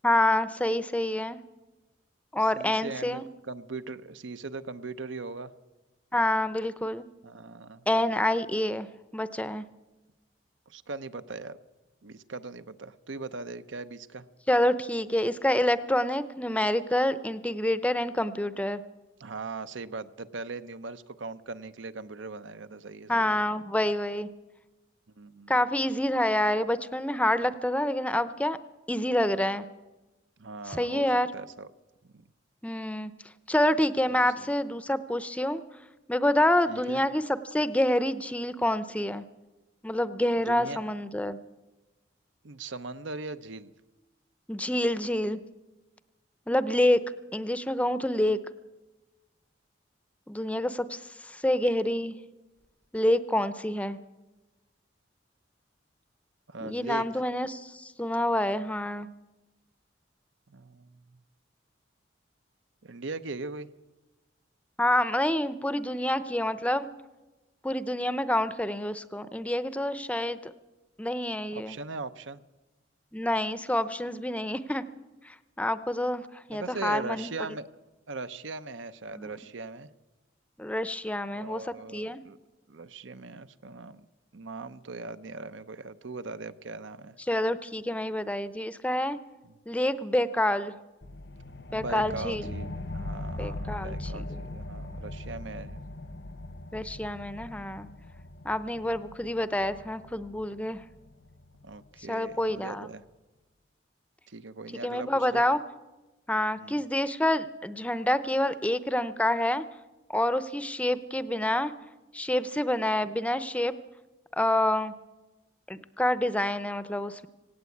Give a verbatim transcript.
हाँ सही सही है। और सी एन से से। एम कंप्यूटर, सी से तो कंप्यूटर ही होगा। हाँ बिल्कुल। हाँ। एन आई ए बचा है। उसका नहीं पता यार, बीच का तो नहीं पता, तू ही बता दे क्या है बीच का। चलो ठीक है, इसका electronic numerical integrator and computer. हाँ सही बात है, पहले न्यूमर्स को काउंट करने के लिए कंप्यूटर बनाया गया था, सही है सही है। हाँ वही वही। हम्म। काफी इजी था यार ये, बचपन में हार्ड लगता था लेकिन अब क्या इजी लग रहा है। हाँ सही है हो यार। सकता है ऐसा। हम्म, हम्म। चलो ठीक है, मैं सही है सही है। आपसे दूसरा पूछती हूँ। मेरे को बताओ, ठीक है। दुनिया की सबसे गहरी झील कौन सी है? मतलब गहरा दुनिया, समंदर। समंदर या झील? झील झील, मतलब लेक, इंग्लिश में कहूँ तो लेक। दुनिया का सबसे गहरी लेक कौन सी है? ये नाम लेक। तो मैंने सुना हुआ है, हाँ। इंडिया की है क्या कोई? हाँ नहीं, पूरी दुनिया की है मतलब। पूरी दुनिया में काउंट करेंगे उसको, इंडिया की तो शायद नहीं है ये। ऑप्शन है ऑप्शन? नहीं, इसके ऑप्शंस भी नहीं है। आपको तो या तो वैसे हार माननी रशिया में, पड़ेगी। रशिया में है शायद, रशिया में। रशिया में हो सकती है। अ, रशिया में है उसका नाम। नाम तो याद नहीं आ रहा मेरे को यार, तू बता दे अब क्या नाम है। चलो ठीक है, मैं ही बता देती हूँ, इसका है लेक बैकाल। बैकाल बैकाल झील। झील, हाँ बैकाल बैकाल झील। झील, हाँ रशिया में है। रशिया में ना, हाँ। आपने एक बार खुद ही बताया था, खुद भूल गए। ओके, चलो कोई हो ना। जाता है। ठीक है कोई नहीं, ठीक है, मेरे अगला को आप पूछ ले। बताओ। हाँ, किस हम्म। देश का झंडा केवल एक रंग का है और उसकी शेप के बिना, शेप से बना है, बिना शेप आ, का डिजाइन है मतलब उसमें।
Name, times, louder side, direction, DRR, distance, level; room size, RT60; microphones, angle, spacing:
voice 1, 0.0-1.4 2.3-3.2 6.1-7.1 7.9-8.9 9.1-9.6 14.5-18.8 23.1-24.3 25.5-28.6 28.9-29.6 30.7-31.3 32.6-33.1 33.5-35.6 36.1-39.2 39.8-41.4 44.5-45.4 46.5-47.0 47.3-48.4 50.3-52.2 52.9-54.0 56.6-59.1 64.8-66.9 67.6-70.5 71.0-71.8 73.1-74.8 75.2-77.3 79.1-79.4 80.6-82.2 87.3-89.2 89.7-90.7 91.7-92.5 93.4-94.2 96.7-97.9 98.4-100.8 102.1-102.9 104.8-105.6 106.3-109.6 110.1-111.7 112.1-113.7 114.3-114.9 115.7-117.3, left 1 dB, 5° left, 14 dB, 0.6 m, -27 dB
voice 2, 2.4-3.2 3.5-5.5 7.2-7.9 10.7-11.6 12.0-14.3 19.2-23.3 25.2-25.5 30.4-31.7 32.0-32.2 34.2-34.3 36.7-37.0 40.5-40.9 42.4-43.7 56.5-57.1 60.5-61.0 62.8-63.7 71.5-72.4 76.5-77.7 78.1-79.9 81.3-82.4 82.7-84.0 84.3-87.2 91.7-95.8 101.6-103.0 104.3-105.4 106.6-106.8, right 3 dB, 80° right, 13 dB, 0.8 m, -39 dB
sound 1, 91.0-102.1, left 1 dB, 60° left, 0.8 m, -40 dB
17.5 x 17.5 x 8.5 m, 1.1 s
head